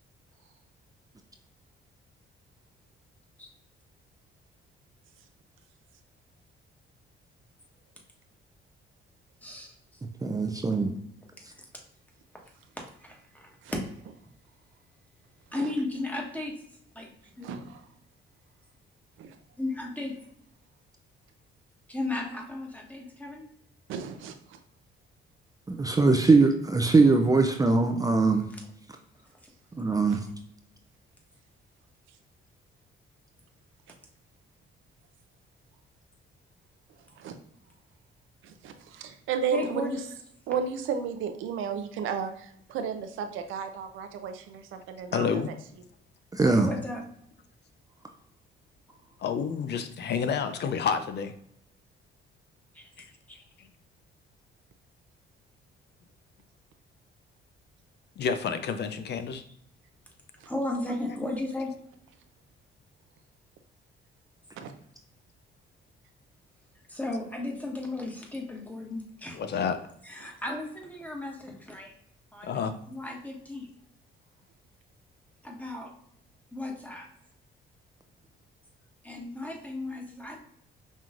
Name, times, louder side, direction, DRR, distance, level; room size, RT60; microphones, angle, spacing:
voice 1, 9.4-10.0 11.4-11.7 12.8-13.8 15.5-16.6 16.9-17.1 17.4-17.6 19.6-20.2 21.9-23.5 28.3-28.6 39.5-40.0 46.5-47.0 52.7-52.9 53.3-53.4 60.4-61.7 66.9-69.4 70.0-71.9 72.3-72.5 72.9-73.7 75.4-75.9 76.5-77.1 79.0-80.4, left 2 dB, 5° left, 0 dB, 1.2 m, -35 dB
voice 2, 10.2-10.9 25.7-28.5 29.8-30.2 46.3-46.7, right 3 dB, 20° right, 4 dB, 0.5 m, -21 dB
voice 3, 17.4-17.8 19.2-19.4 23.9-24.6 30.1-30.2 37.1-37.3 38.4-40.0 40.5-45.4 60.4-60.5 64.6-64.7 70.2-70.3, right 6 dB, 85° right, 7 dB, 0.6 m, -33 dB
voice 4, 45.1-45.5 49.2-51.3 53.0-53.1 58.2-59.4 69.3-69.8 72.4-72.7, left 6 dB, 60° left, 9 dB, 0.5 m, -29 dB
5.4 x 3.0 x 2.5 m, 0.70 s
cardioid pair, 90°, 20 cm